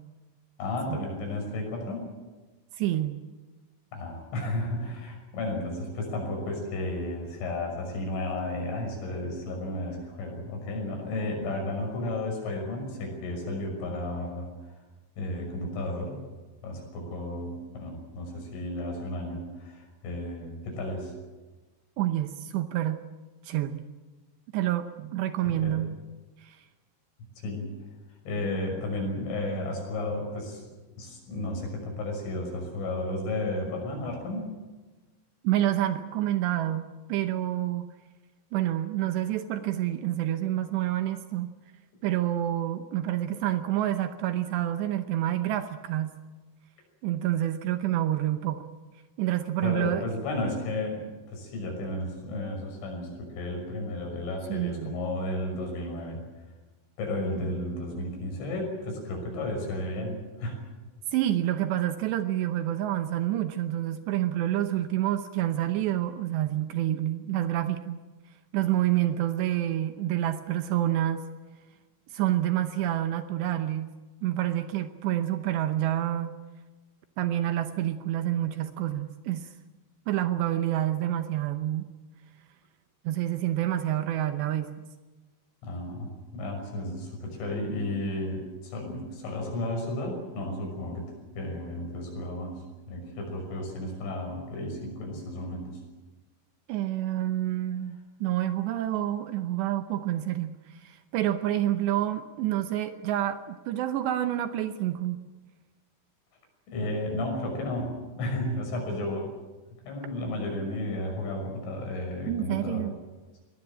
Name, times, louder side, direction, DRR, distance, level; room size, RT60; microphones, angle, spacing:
voice 1, 0.6-2.1 3.9-14.5 15.2-16.3 16.6-21.1 25.5-25.8 27.4-27.7 28.2-30.6 31.0-34.5 49.6-56.2 57.0-60.6 85.6-92.6 92.9-95.7 106.7-109.3 109.8-112.8, left 1 dB, 80° left, 2 dB, 8.5 m, -33 dB
voice 2, 2.7-3.2 22.0-23.0 23.4-23.8 24.5-26.0 26.4-26.6 35.4-37.9 38.5-41.5 42.0-46.1 47.0-48.7 49.2-50.1 54.5-54.9 61.1-68.0 68.5-71.3 72.1-73.9 74.2-76.4 77.2-79.5 80.1-81.9 83.0-84.7 96.7-105.2 112.3-113.0, right 13 dB, 75° right, 9 dB, 2.8 m, -28 dB
22.5 x 18.0 x 8.9 m, 1.3 s
omnidirectional pair, 5.5 m